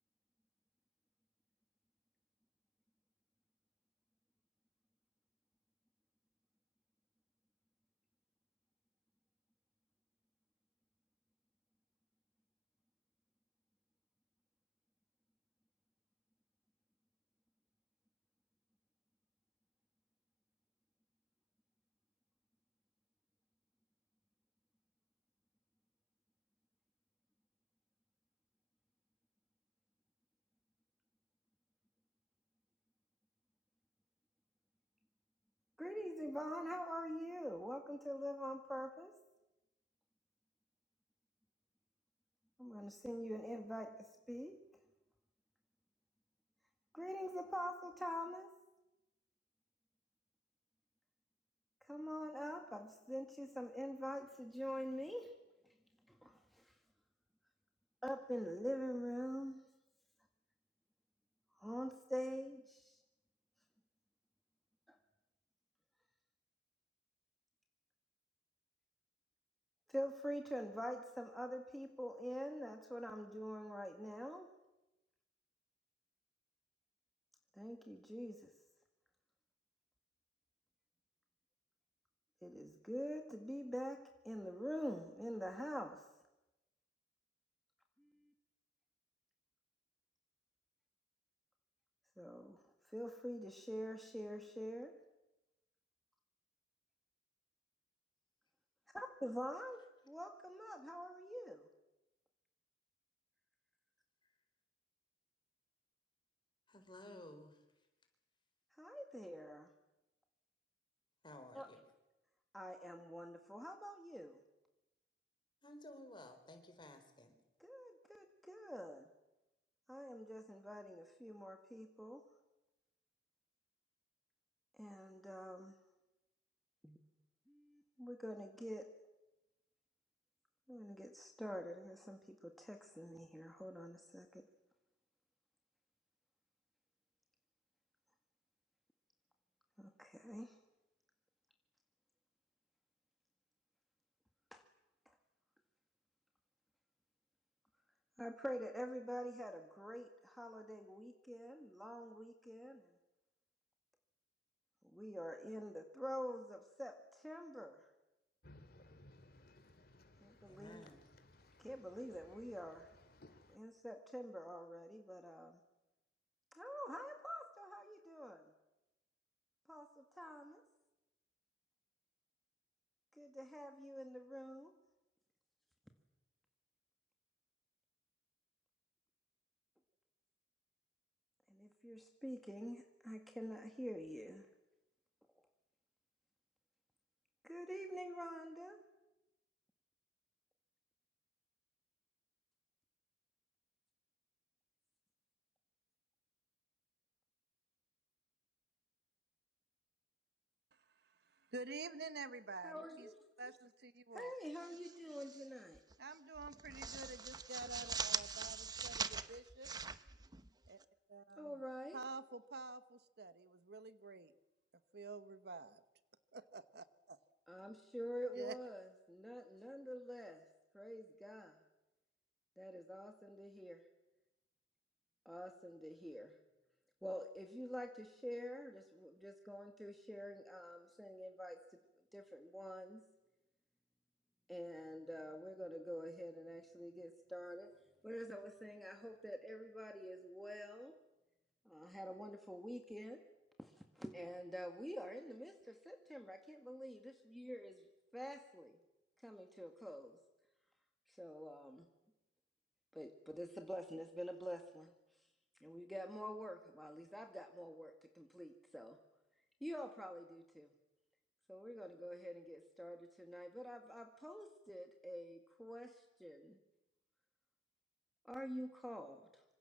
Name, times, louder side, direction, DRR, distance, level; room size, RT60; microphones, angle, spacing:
voice 1, 35.8-39.1 42.6-44.7 46.9-48.5 51.8-55.4 56.1-56.8 58.0-59.6 61.5-63.0 64.9-65.0 69.9-74.5 77.5-78.5 82.4-86.1 88.0-88.3 92.2-95.0 98.9-101.7 108.8-109.7 111.5-111.7 112.5-114.4 117.6-119.1 119.9-122.2 124.7-125.8 126.8-127.0 127.5-128.9 130.7-134.5 139.8-140.6 144.5-144.6 145.1-145.2 148.2-152.9 154.8-157.9 160.2-160.9 161.6-162.9 163.5-165.6 166.5-168.5 169.7-170.6 173.1-174.7 181.5-184.5 187.4-188.8 202.6-203.2 204.1-205.8 211.4-212.0 217.5-220.4 220.7-221.6 222.6-223.8 225.3-226.4 227.0-231.6 232.1-233.0 234.5-237.7 238.0-240.9 241.7-243.2 243.6-247.9 248.1-248.8 249.2-250.2 251.1-251.9 252.9-254.9 255.6-259.0 259.6-260.7 261.5-266.6 268.2-269.4, equal, ahead, 3 dB, 1.8 m, -46 dB
voice 2, 106.7-107.6 111.2-111.8 115.6-117.4 160.5-161.0, left 1 dB, 25° left, 7 dB, 4.2 m, -55 dB
sound 1, 158.4-163.6, left 1 dB, 60° left, 2.2 m, -63 dB
voice 3, 201.5-203.1 203.4-204.3 206.0-209.7 210.7-210.8 211.1-211.5 211.9-214.3 214.9-215.8 216.3-217.2 218.3-218.5, right 3 dB, 65° right, 14 dB, 1.1 m, -49 dB
sound 2, 204.6-205.4 205.7-205.9 206.3-210.8, right 5 dB, 25° right, 0.9 m, -43 dB
26.5 x 26.0 x 7.6 m, 0.95 s
head